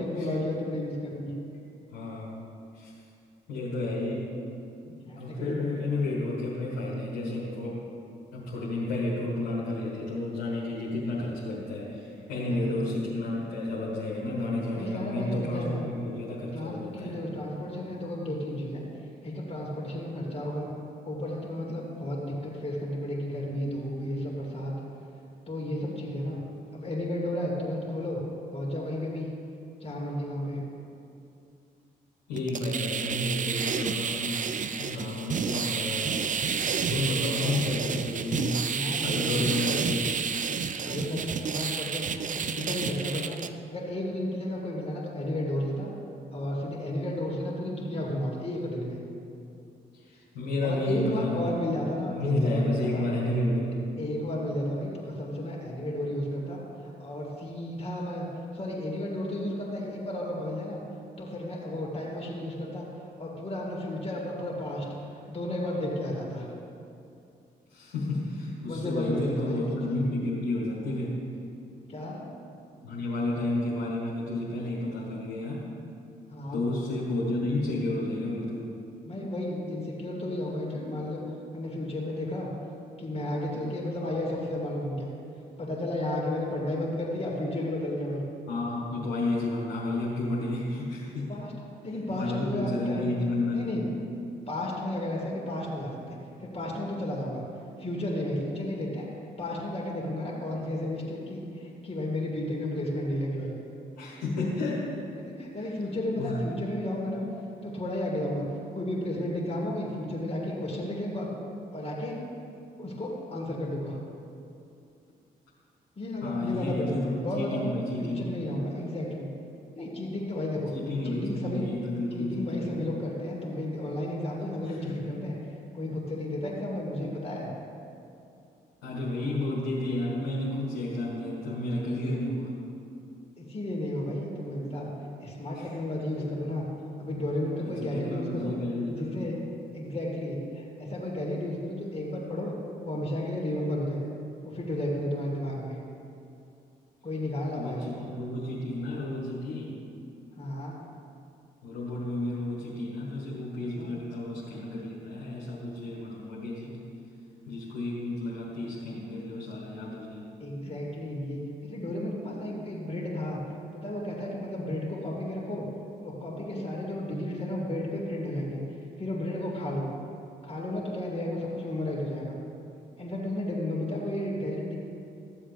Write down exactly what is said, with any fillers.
अपनी वाइफ का कितने यूज करेंगे। हाँ, ये तो है ही। हाँ तो फिर एनीवे इनोवा के अपने फायदे हैं, जैसे हमको हम थोड़े दिन पहले टूर प्लान कर लेते तो जाने के लिए कितना खर्च लगता है, एनीवे से कितना पैसा बच जाएगा ना, आने जाने का भी तो पाँच सौ रुपये ज़्यादा खर्चा हो जाता ट्रांसपोर्टेशन है। देखो ट्रांसपोर्टेशन में देखो दो तीन चीज़ है। एक तो ट्रांसपोर्टेशन में खर्चा होगा, ऊपर से तुम्हें मतलब बहुत दिक्कत फेस करनी पड़ेगी, गर्मी धूप ये सब बरसात, तो ये सब चीज़ है ना। अब एनीवेट हो रहा है, तुरंत खोलो पहुंच जाओ कहीं पे भी, जहाँ मर्जी वहाँ पे। यही फायदा है एनीवे का। हाँ, तुम बताओ तुम क्या सोचती हो हाँ तो अगर वही रोड है। वही मैं तुम्हारा मतलब इधर ही रहता बट अगर एक दिन के लिए मैं कोई बताना तो एनीवेट डोर लेता, और सीधे एनीवेट डोर से ना पूरी दुनिया घुमाता एक दिन में। मेरा और भी यही एक बार प्लान है। और मिल जाता ना मिल जाए बस एक बार एनीवे उड़ के। एक बार मिल जाता भाई तो कसम से मैं एनीवेट डोर यूज़ करता, और सीधा मैं सॉरी एनीवेट डोर तो यूज़ करता ही, एक बार और मिल जाए ना तो फिर मैं वो टाइम मशीन यूज़ करता, और पूरा अपना फ्यूचर अपना पूरा पास्ट दोनों एक बार देख के आ जाता। उससे उससे बड़ी भाई फिर तो बेवकूफ़ी और कुछ नहीं। अपॉर्चुनिटी भी अपनी हो जाती फिर। क्या। आने वाले टाइम के बारे में अगर तुझे पहले ही पता लग गया तो हाँ उससे बहुत ज़्यादा इनसिक्योर हो जाएगा फिर तू। मैं भाई इनसिक्योर तो भी होगा ही, फिर मान लो मैंने फ्यूचर में देखा कि मैं आगे चल के मतलब आई एस ऑफिसर मालूम बन गया, पता चला यहाँ आके मैंने पढ़ना ही बंद कर दिया, फ्यूचर में बदल गया भाई। हाँ तो तो आई एस बनना भाई, अब क्यों बने। पास्ट लेकिन पास्ट में तो आराम से यार क्या। आई एस बनना नहीं है। नहीं, पास्ट में अगर ऐसा है कि पास्ट में जा सकते हैं, फिर पास्ट में तो चला जाऊंगा, फ्यूचर नहीं, फ्यूचर नहीं लेते हैं, पास्ट में जाके देखूंगा ना कौन सी ऐसी मिस्टेक की कि भाई मेरी बीटेक में प्लेसमेंट नहीं लगी भाई। यानी फ्यूचर में पता फ्यूचर में जाऊंगा ना तो थोड़ा ही आगे जाऊंगा, कोई भी प्लेसमेंट एग्जाम होगी फ्यूचर में जाके क्वेश्चन लिख लूंगा और आके उसको आंसर कर दूंगा। ये ज़्यादा हाँ ये ज़्यादा ये बेटर है, तो बहुत चीटिंग ज़्यादा हुई, फ्यूचर चीटिंग। में ही जाऊंगा एग्जैक्टली। नहीं चीटिंग तो भाई देखो, चीटिंग हुई चीटिंग सभी चीटिंग, ये तो बिल्कुल चीटिंग भाई चीटिंग सभी है। लोग करते हैं, तुम भी ऑनलाइन एग्जाम में सभी लोग चीटिंग करते हैं, कोई खुद से नहीं देता एग्जाम में, मुझे ही पता है। अरे वही बहुत देते यार, मैंने खुद से एग्जाम दिया तब मेरा क्लियर नहीं हुआ। इसीलिए नहीं हो भाई, तुम एग्जाम स्मार्ट टेक्नोलॉजी यूज़ करो ना। अभी डोरेमोन का कोई कुछ भी गैजेट यूज़ करो टेक्नोलॉजी का यूज जिससे करो। एग्जैक्टली ऐसा कोई गैजेट यूज़ करो जो एक बार पढ़ो वो हमेशा के लिए रिमेम्बर हो जाए, वो फिट हो जाए पूरे तुम्हारे दिमाग में, कोई निकाल ना पाए उसको। रोबोट रोबोसिटी ना रोबोसिटी। हाँ हाँ रोबोट में भी रोबोसिटी ना, जैसे वो पेज पलटता है वो स्कैन कर लेता है, ऐसा कुछ एक बनाऊंगा गैजेट जिसको एक मिनट लगाते ही स्कैन कर दे वो सारा याद हो जाए। एग्जैक्टली ये इसलिए डोरेमोन के पास ना एक, एक ब्रेड था, पता है वो कहता है कि मतलब ब्रेड को कॉपी में रखो, वो कॉपी के सारे जो डिजिट्स है ना वो ब्रेड पे प्रिंट हो जाएंगे, फिर वो ब्रेड को खा लो, खा लो ना तो क्या हो जाएगा सब कुछ मेमोराइज हो जाएगा। इनफैक्ट उसने नोबिता को ये गैजेट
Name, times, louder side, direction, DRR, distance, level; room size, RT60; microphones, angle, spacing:
voice 1, 0.0-1.3 4.8-5.6 12.5-12.8 14.7-15.8 16.5-18.9 19.2-20.7 21.0-24.7 25.5-26.4 26.7-28.2 28.5-29.3 29.8-30.6 37.4-37.6 38.7-40.0 40.8-43.4 43.7-45.9 46.3-49.0 50.6-53.0 54.0-58.3 58.5-60.8 61.2-66.5 68.7-70.0 71.9-72.2 76.3-76.6 79.0-82.5 83.0-85.1 85.6-88.2 91.3-91.5 91.8-93.0 93.5-93.8 94.5-97.4 97.8-99.1 99.4-103.6 105.2-107.3 107.6-108.4 108.7-111.3 111.7-112.2 112.8-114.0 116.0-117.6 118.0-119.3 119.7-120.7 121.0-121.7 122.1-125.3 125.7-127.5 133.4-134.9 135.2-136.6 137.0-138.5 138.9-139.4 139.7-142.5 142.8-144.0 144.4-145.8 147.0-148.1 150.4-150.8 153.8-154.0 160.4-163.4 163.7-165.6 166.0-168.6 169.0-169.9 170.4-172.4 173.0-174.8, left 1 dB, 30° left, -3 dB, 2.3 m, -33 dB
voice 2, 1.9-2.3 2.7-2.9 3.5-4.4 5.2-7.8 8.3-17.2 32.3-34.5 34.8-36.3 36.9-38.7 39.0-40.3 49.9-51.6 52.1-53.9 67.7-71.2 72.8-75.7 76.5-78.7 88.5-91.3 92.1-93.7 104.0-105.0 106.1-106.4 116.2-118.3 120.7-122.8 124.7-125.1 128.8-132.5 135.5-135.7 136.2-136.3 137.6-139.2 147.5-149.8 151.6-156.8 157.5-160.2, left 2 dB, 80° left, -6 dB, 1.5 m, -31 dB
sound 1, 32.4-43.5, right 6 dB, 40° right, 0.5 m, -30 dB
13.5 x 7.3 x 3.4 m, 2.6 s
hypercardioid pair, 45°, 21 cm